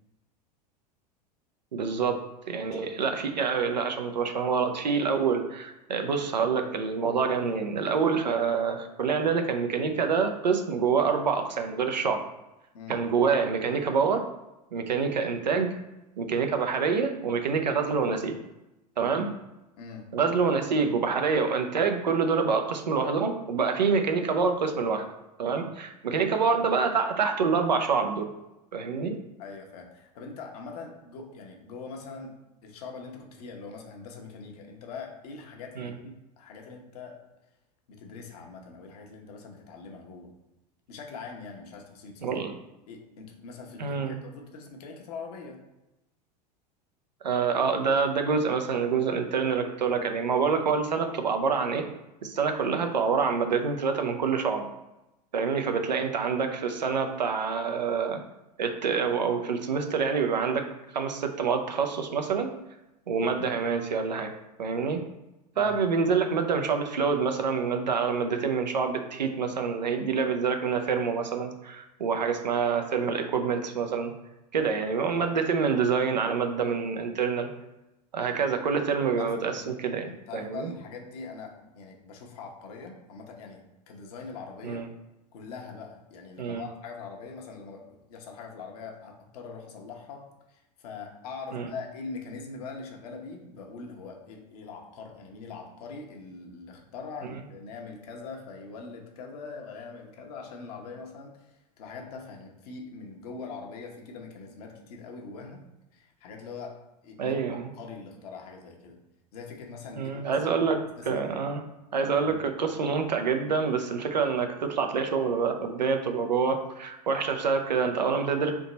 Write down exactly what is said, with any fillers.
بالظبط يعني، لا في يعني، لا عشان ما تبقاش فاهم غلط في الاول. بص هقول لك الموضوع جه منين الاول. ف- في الكليه عندنا كان ميكانيكا ده قسم جواه اربع اقسام غير الشعب. مم. كان جواه ميكانيكا باور، ميكانيكا انتاج، ميكانيكا بحريه، وميكانيكا غزل ونسيج. تمام. مم. غزل ونسيج وبحريه وانتاج كل دول بقى قسم لوحدهم، وبقى في ميكانيكا باور قسم لوحده. تمام. ميكانيكا باور ده بقى تح- تحته الاربع شعب دول. فاهمني؟ ايوه فاهم. طب انت عامه جو يعني جوه مثلا الشعب اللي انت كنت فيها اللي هو مثلا هندسه ميكانيكا، انت بقى ايه الحاجات اللي الحاجات اللي انت بتدرسها عامه، او ايه الحاجات اللي انت مثلا بتتعلمها جوه بشكل عام؟ يعني مش عايز تفاصيل صراحه. مم. ايه انت مثلا في الميكانيكا انت المفروض تدرس ميكانيكا العربيه. اه آه، ده ده جزء مثلا، الجزء الانترنال اللي كنت بقول لك عليه. ما بقول لك هو السنه بتبقى عباره عن ايه؟ السنه كلها بتبقى عباره عن مادتين ثلاثه من كل شعب. فاهمني؟ فبتلاقي انت عندك في السنه بتاع آه، الت- او أو في السمستر يعني بيبقى عندك خمس ست مواد تخصص مثلا، وماده هيماسي ولا حاجه. فاهمني؟ مم. فبينزل لك ماده من شعبة فلويد مثلا، ماده على مادتين من شعبة هيت مثلا، هي دي اللي بينزل لك منها ثيرمو مثلا، وحاجه اسمها ثيرمال ايكويبمنتس مثلا. كده يعني بيبقى مادتين من ديزاين على ماده من انترنال، هكذا كل ترم بيبقى تعرف متقسم كده يعني. تعرف بقى فاهمني؟ الحاجات دي انا يعني بشوفها عبقريه عامه، يعني كديزاين العربيه مم. كلها بقى. يعني لما مم. بعرف حاجه في العربيه مثلا، لما يحصل حاجه في العربيه اضطر اروح اصلحها، فاعرف مم. بقى ايه الميكانيزم بقى اللي شغاله بيه، بقول هو ايه ايه العبقري، يعني مين العبقري اللي اخترع مم. إن نعمل كذا فيولد كذا ويعمل كذا عشان العربيه مثلا تبقى حاجات تافهه. يعني في من جوه العربيه في كده ميكانيزمات كتير قوي جواها، حاجات اللي هو مين ايوه. العبقري اللي اخترع حاجه زي كده. زي فكره مثلا ليه مم. عايز بيرسم اقول لك اساسا. آه. عايز اقول لك القسم ممتع جدا، بس الفكره انك تطلع تلاقي شغل بقى، الدنيا بتبقى جوه وحشه بسبب كده. انت اول ما تدرس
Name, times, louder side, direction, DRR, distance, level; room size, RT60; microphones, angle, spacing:
voice 1, 1.7-2.2 2.5-12.2 12.9-14.2 14.7-15.7 16.2-18.4 19.0-19.3 20.1-25.0 25.4-28.3 28.7-29.2 35.8-35.9 42.2-42.5 43.8-44.2 47.2-51.8 52.2-54.6 55.3-58.2 58.6-60.7 60.9-62.5 63.1-64.3 64.6-65.0 65.6-74.1 74.5-77.5 78.1-80.7 84.6-84.9 86.4-86.6 91.5-91.7 97.2-97.3 107.2-107.6 110.0-111.6 111.9-118.5, right 5 dB, 90° right, 6 dB, 0.5 m, -26 dB
voice 2, 2.6-3.2 12.7-13.0 19.8-20.1 29.4-32.4 32.6-37.2 37.9-40.3 40.9-42.5 42.9-45.6 55.8-55.9 65.5-65.7 79.2-79.8 80.0-84.9 85.3-109.0 109.3-110.3 111.0-111.3 112.2-112.4, left 4 dB, 65° left, 1 dB, 0.9 m, -43 dB
3.5 x 2.9 x 4.1 m, 0.95 s
hypercardioid pair, 90°, 21 cm